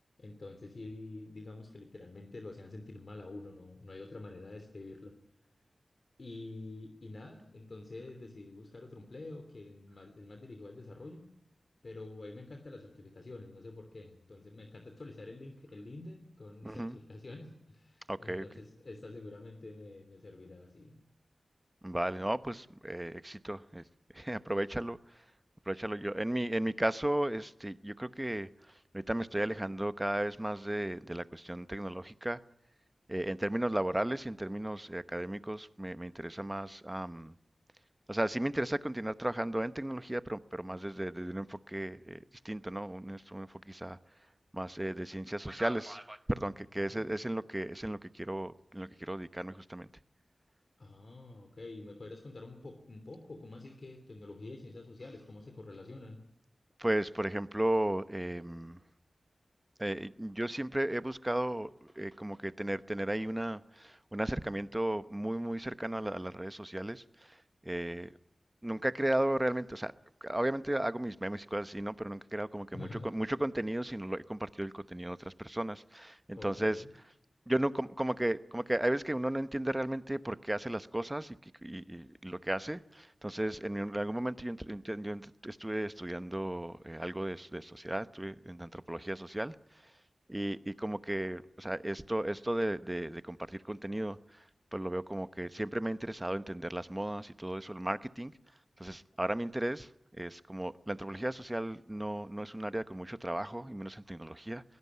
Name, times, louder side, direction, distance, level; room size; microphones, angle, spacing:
voice 1, 0.2-5.1 6.2-11.3 11.8-21.0 46.8-47.1 50.8-56.2 72.7-73.1 76.3-76.9, left 2 dB, 55° left, 3.1 m, -47 dB
voice 2, 16.6-17.0 18.1-18.4 21.8-23.8 24.1-25.0 25.7-28.5 28.9-32.4 33.1-37.3 38.1-44.0 44.5-49.9 56.8-58.8 59.8-67.4 67.6-68.1 68.6-69.9 70.2-76.8 77.5-81.4 81.6-89.5 90.3-94.2 94.7-98.3 98.8-99.9 100.2-104.6, right 1 dB, 15° right, 1.0 m, -35 dB
22.5 x 17.0 x 9.5 m
cardioid pair, 50°, 0 cm